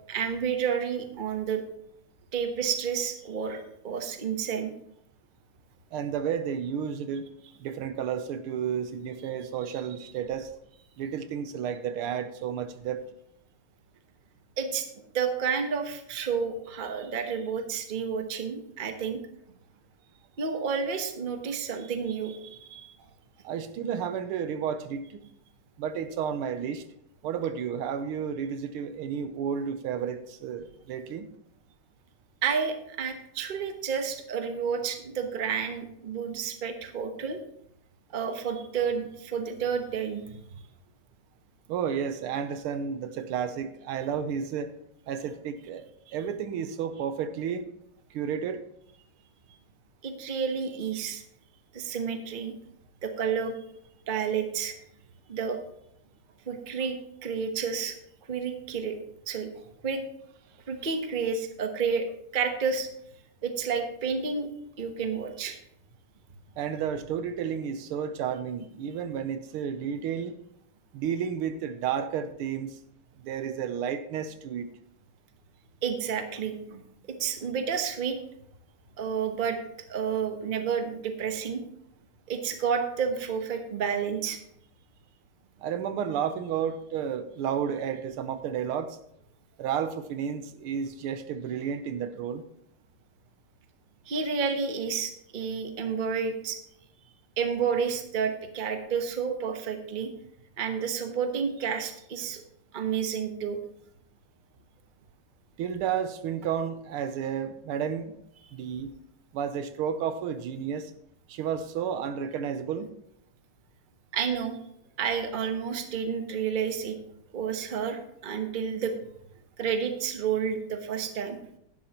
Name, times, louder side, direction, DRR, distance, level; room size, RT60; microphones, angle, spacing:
voice 1, 0.1-1.6 2.3-4.7 14.6-14.8 15.1-19.2 20.4-22.9 32.4-37.4 38.1-40.4 46.1-46.2 50.0-51.2 51.7-52.5 53.0-53.5 54.1-54.7 55.3-55.6 56.5-57.0 57.2-58.0 58.3-59.0 59.3-59.5 59.8-60.0 60.7-62.0 62.3-62.9 63.4-64.5 64.8-65.6 75.8-76.8 77.1-78.2 79.0-79.6 79.9-81.6 82.3-84.4 94.1-96.6 97.4-100.1 100.6-102.4 102.7-103.6 114.1-114.6 115.0-117.0 117.3-118.9 119.6-121.4, right 6 dB, 35° right, 5 dB, 0.9 m, -30 dB
voice 2, 5.9-7.3 7.6-10.5 11.0-13.0 23.4-25.2 25.8-26.8 27.2-31.3 41.7-44.7 45.1-45.8 46.1-47.7 48.1-48.6 66.6-70.3 70.9-72.8 73.2-74.7 85.6-89.0 89.6-92.4 105.6-108.1 108.5-108.9 109.3-110.9 111.3-112.9, right 8 dB, 85° right, 10 dB, 1.7 m, -32 dB
11.5 x 11.0 x 3.0 m, 0.74 s
omnidirectional pair, 2.4 m